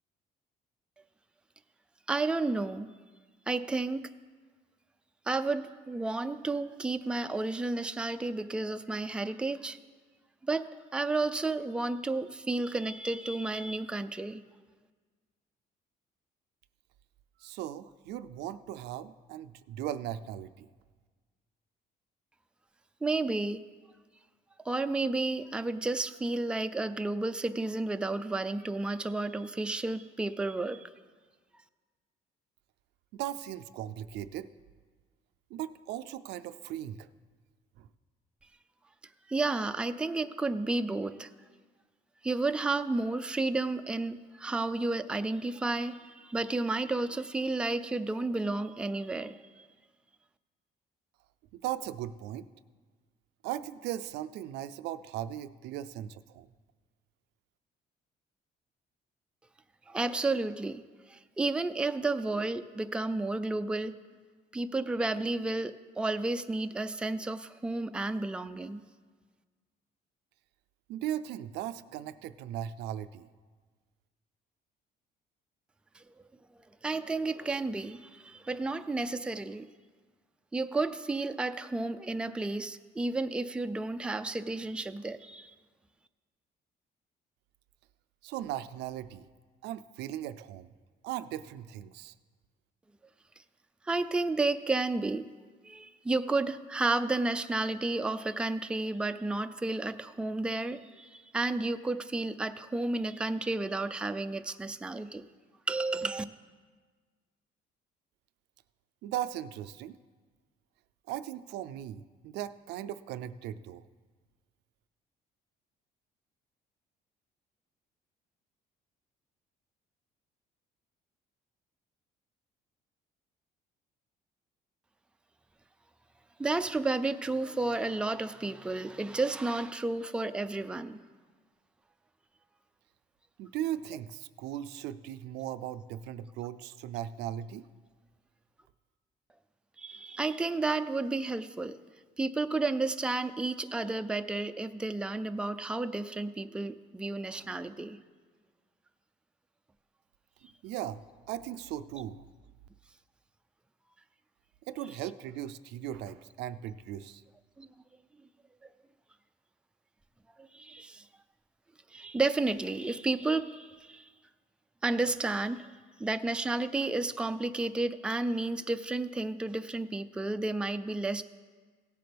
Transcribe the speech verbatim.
I don't know. I think I would want to keep my original nationality because of my heritage, but I would also want to feel connected to my new country. So you'd want to have a dual nationality. Maybe, or maybe I would just feel like a global citizen without worrying too much about official paperwork. That seems complicated, but also kind of freeing. Yeah, I think it could be both. You would have more freedom in how you identify, but you might also feel like you don't belong anywhere. That's a good point. I think there's something nice about having a clear sense of home. Absolutely. Even if the world become more global, people probably will always need a sense of home and belonging. Do you think that's connected to nationality? I think it can be, but not necessarily. You could feel at home in a place even if you don't have citizenship there. So, nationality and feeling at home are different things. I think they can be. You could have the nationality of a country but not feel at home there, and you could feel at home in a country without having its nationality. That's interesting. I think for me, they're kind of connected though. That's probably true for a lot of people. It's just not true for everyone. Do you think schools should teach more about different approaches to nationality? I think that would be helpful. People could understand each other better if they learned about how different people view nationality. Yeah, I think so too. It would help reduce stereotypes and prejudice. Definitely, if people understand that nationality is complicated and means different thing to different people, they might be less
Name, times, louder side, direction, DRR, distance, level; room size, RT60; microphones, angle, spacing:
voice 1, 2.1-2.9 3.5-4.1 5.3-9.8 10.4-14.4 23.0-23.6 24.7-30.9 39.3-41.3 42.2-49.7 59.9-60.8 61.1-63.9 64.5-68.8 76.0-76.1 76.8-79.7 80.5-85.5 93.8-95.3 95.6-105.2 105.7-106.2 126.4-131.0 139.8-141.8 142.2-148.0 157.6-157.7 160.4-161.0 161.9-164.1 164.8-165.7 166.0-171.2, right 2 dB, 5° right, 9 dB, 0.4 m, -32 dB
voice 2, 17.4-20.7 33.1-34.5 35.5-37.1 37.8-37.9 51.5-52.5 53.4-56.5 70.9-73.3 88.2-89.3 89.6-90.7 91.0-92.1 109.0-110.0 111.1-113.8 133.4-137.6 150.6-151.0 151.3-152.2 154.7-157.2, right 12 dB, 85° right, 12 dB, 0.4 m, -38 dB
17.0 x 7.8 x 3.4 m, 1.5 s
cardioid pair, 110°, 17 cm